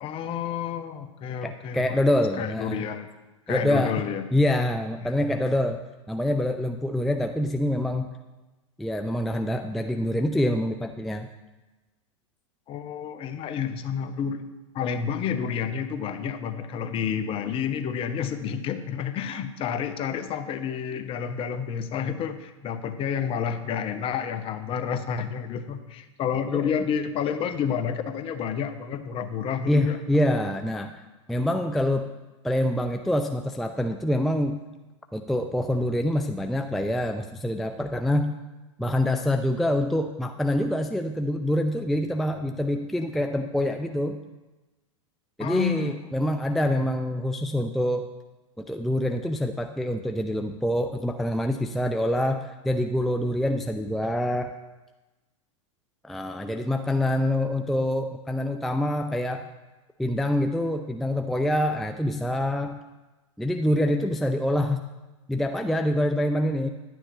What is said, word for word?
Oh, oke Kayak oke, kayak mayonnaise dodol. kayak Nah, durian, kayak udah, dodol ya? iya, makannya kayak dodol. Namanya bele- lempuk durian, tapi di sini memang ya memang dahan da- daging durian itu ya memang dipakainya. Oh, enak ya di sana. Dur Palembang ya duriannya itu banyak banget. Kalau di Bali ini duriannya sedikit. Cari-cari sampai di dalam-dalam desa itu dapatnya yang malah gak enak, yang hambar rasanya gitu. Kalau durian di Palembang gimana? Katanya banyak banget, murah-murah Iya, juga. iya. Nah, memang kalau Palembang itu Sumatera Selatan itu memang untuk pohon duriannya masih banyak lah ya, masih bisa didapat karena bahan dasar juga untuk makanan juga sih untuk du- durian itu. Jadi kita bah- kita bikin kayak tempoyak gitu. Jadi Ah, memang ada memang khusus untuk untuk durian itu bisa dipakai untuk jadi lempok, untuk makanan manis bisa diolah jadi gulo durian bisa juga. Nah, jadi makanan untuk makanan utama kayak pindang gitu, pindang tempoyak, nah itu bisa. Jadi durian itu bisa diolah jadi apa aja di Palembang ini.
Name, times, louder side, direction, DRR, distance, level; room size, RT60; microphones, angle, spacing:
voice 1, 0.0-2.0 2.4-3.1 3.5-4.3 5.0-5.5 12.7-14.4 14.7-30.0 45.4-46.0 63.9-64.0, left 7 dB, 35° left, 10 dB, 0.7 m, -30 dB
voice 2, 1.4-2.8 3.5-4.0 4.3-5.8 6.1-8.1 8.8-11.3 26.5-26.8 29.7-31.0 31.3-32.1 32.4-34.6 35.1-38.4 38.8-44.2 45.4-48.1 48.6-54.5 56.0-59.5 60.0-62.8 63.4-64.8 65.3-66.7, left 1 dB, ahead, 6 dB, 0.3 m, -26 dB
11.0 x 9.1 x 3.1 m, 1.1 s
hypercardioid pair, 105°, 17 cm